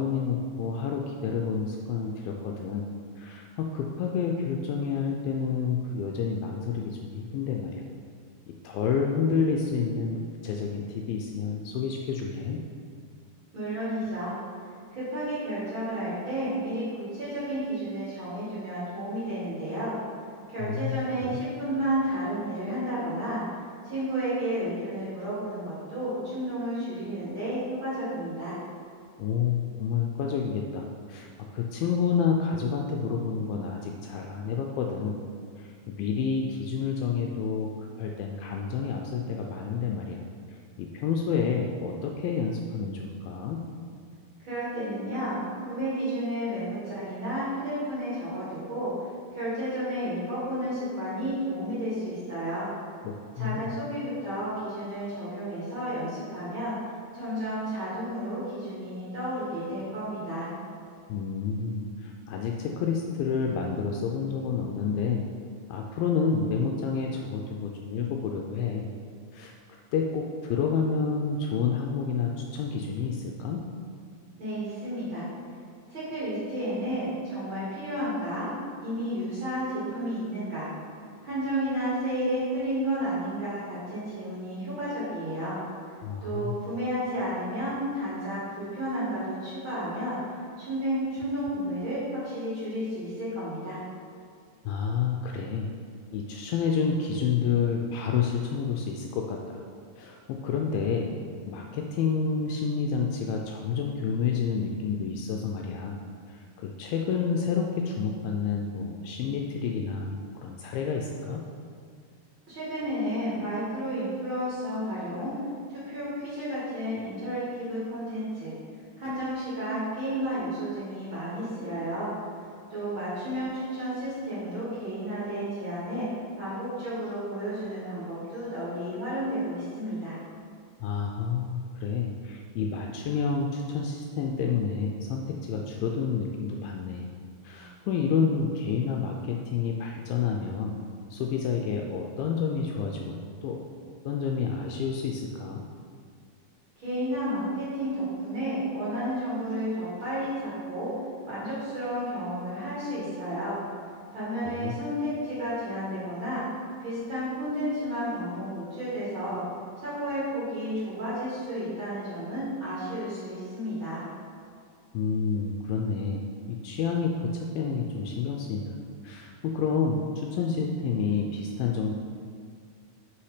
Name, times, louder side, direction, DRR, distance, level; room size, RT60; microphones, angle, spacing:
voice 1, 0.0-2.9 3.2-7.8 8.6-12.6 20.6-21.4 29.2-35.2 35.6-40.2 40.5-43.6 53.1-53.7 61.1-65.3 65.7-68.9 69.3-69.5 69.9-73.6 86.0-86.6 94.7-95.7 96.1-99.6 100.0-101.1 101.5-106.0 106.3-111.4 130.8-137.1 137.4-140.8 141.1-143.6 144.1-145.6 154.4-154.7 164.9-168.7 169.0-172.0, left 6 dB, 80° left, 1 dB, 2.2 m, -29 dB
voice 2, 13.5-14.4 14.9-20.0 20.5-23.4 23.8-28.6 44.4-48.9 49.3-52.7 53.4-56.7 57.1-60.5 74.4-75.3 75.9-78.5 78.8-80.7 81.2-85.6 86.2-93.8 112.5-115.3 115.7-118.5 119.0-122.1 122.7-126.1 126.4-130.2 146.8-150.9 151.2-153.6 154.1-156.4 156.8-159.4 159.8-164.0, equal, 40° right, -10 dB, 2.3 m, -32 dB
6.4 x 5.8 x 4.9 m, 2.3 s
omnidirectional pair, 4.5 m